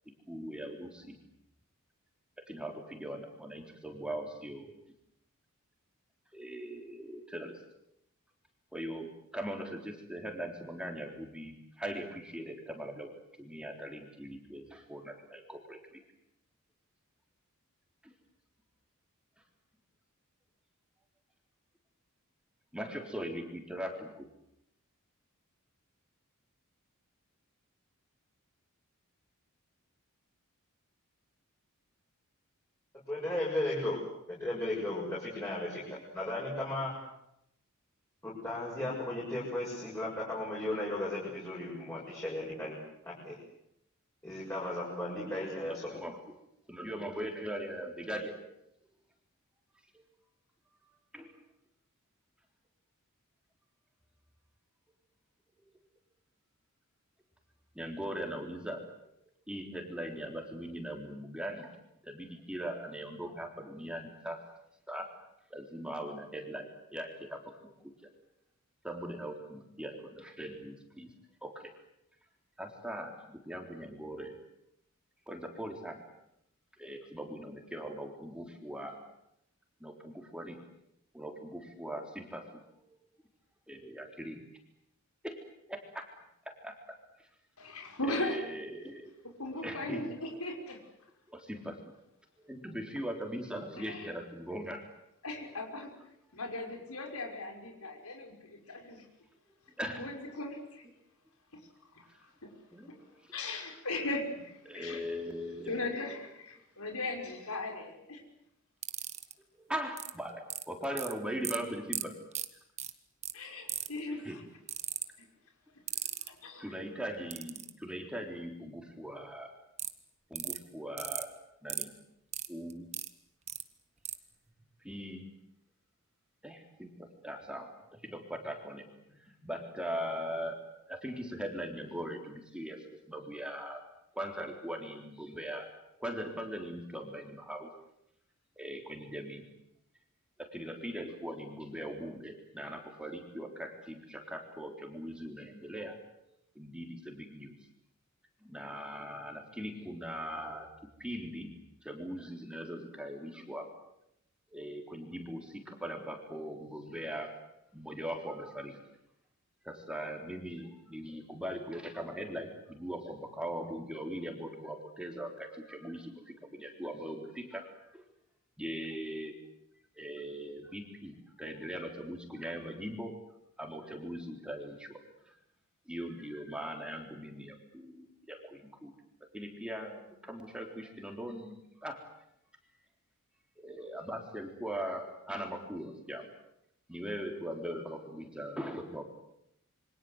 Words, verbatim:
ikulu ya Urusi, lakini hawatopiga wananchi kwa sababu wao sio eh, terrorist. Kwa hiyo kama una suggest the headlines Manganya, would be highly appreciated kama labda utatumia hata link ili tuweze kuona tuna incorporate vipi. Much of so ili interactive. Tuendelee mbele kidogo, tuendelee mbele kidogo, mtafiti naye amefika. Nadhani kama tutaanzia hapo kwenye T F S, labda kama umeliona hilo gazeti vizuri, mwandishi aliandika nini? Okay. Hizi kama za kubandika hizi hayasomwa. Unajua mambo yetu yale ya The Guardian. Nyangore anauliza hii headline ya basi wingi na umuhimu gani? Itabidi kila anayeondoka hapa duniani sasa star lazima awe na headline yake hapa kumkuja. Somebody help me here to understand this please. Okay. Sasa ndugu yangu Nyangore, kwanza pole sana eh, kwa sababu inaonekana una upungufu wa na upungufu wa nini? Una upungufu wa sympathy eh, ya akili. Sympathy. Tumefiwa kabisa siye ya Tungonga. Magazeti yote yameandika, yaani ukitaka. Mwezi kumi. Eh, tunajua unajua ni pale. Ah, bale. Wapale wa arobaini bado kwenye sympathy. Tunahitaji tunahitaji upungufu wa upungufu wa nani u p eh ah sawa tafika kupata kone, but uh, I think it's a headline Nyangore to be serious kwa sababu ya kwanza alikuwa ni mgombea kwanza kwanza ni mtu ambaye ni maarufu eh, kwenye jamii, lakini la pili alikuwa ni mgombea ubunge, na anapofariki wakati mchakato wa uchaguzi unaendelea, indeed it's a big news. Na nafikiri kuna kipindi chaguzi zinaweza zikaahirishwa e, kwenye jimbo husika pale ambapo mgombea mmoja wapo amefariki. Sasa mimi nilikubali kuleta kama headline kujua kwamba kwa wabunge wawili ambao tumewapoteza wakati uchaguzi umefika kwenye hatua ambayo umefika, je, e, vipi tutaendelea na uchaguzi kwenye hayo majimbo ama uchaguzi utaahirishwa? Hiyo ndio maana yangu mimi ya ku ya kuinclude. Lakini pia kama ushawahi kuishi Kinondoni, ah eh, Abasi alikuwa hana makuu, ni wewe tu ambaye unataka kuita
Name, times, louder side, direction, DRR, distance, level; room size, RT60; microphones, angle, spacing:
voice 1, 0.3-1.2 2.5-4.7 6.3-7.6 8.7-16.0 18.0-18.1 22.7-24.3 45.6-46.2 46.7-48.4 49.9-50.0 51.1-51.3 55.6-55.7 57.8-58.9 59.5-61.7 62.0-64.4 64.9-65.1 65.5-67.7 68.8-71.1 71.4-71.7 72.6-74.4 75.3-76.0 76.8-79.0 79.8-80.6 81.1-82.6 83.7-84.4 85.2-85.4 85.7-86.1 86.5-86.8 87.2-87.3 88.0-89.1 89.6-90.1 91.3-91.9 92.4-94.8 97.8-97.9 99.8-100.1 102.1-102.2 102.7-103.0 104.7-106.1 109.6-112.3 114.1-114.5 116.6-119.5 120.3-121.3 121.6-122.0 122.5-122.9 124.8-125.3 126.4-127.8 128.0-130.6 130.9-132.8 133.1-133.8 134.1-135.7 136.0-137.7 138.6-139.5 140.4-146.0 146.6-147.5 148.4-150.7 151.0-151.5 151.8-153.7 154.5-157.3 157.7-158.8 159.6-166.1 166.5-168.0 168.6-169.3 169.9-173.2 173.6-175.0 175.3-175.4 175.9-178.9 179.3-182.0 183.6-186.3 186.9-189.0, equal, 5° right, 2 dB, 3.8 m, -40 dB
voice 2, 33.1-36.9 38.2-42.8 43.0-43.4 44.2-46.1, left 1 dB, 15° left, -6 dB, 6.9 m, -35 dB
voice 3, 87.6-88.4 89.4-90.8 93.8-94.1 95.2-95.9 96.3-99.0 100.0-100.8 101.9-102.0 103.3-105.0 105.7-108.2 113.3-114.4 116.3-116.6, left 2 dB, 80° left, 3 dB, 5.7 m, -38 dB
sound 1, 108.8-109.3 110.0-110.1 110.5-111.1 111.4-111.6 111.9-112.0 112.3-112.5 112.8-112.9 113.2-113.3 113.7-114.0 114.7-115.0 115.9-116.3 117.3-117.7 119.8-119.9 120.3-120.6 121.0-121.2 121.7-121.8 122.3-123.1 123.5-123.6 124.0-124.1, right 10 dB, 30° right, 1.5 m, -35 dB
27.5 x 24.5 x 8.0 m, 0.79 s
head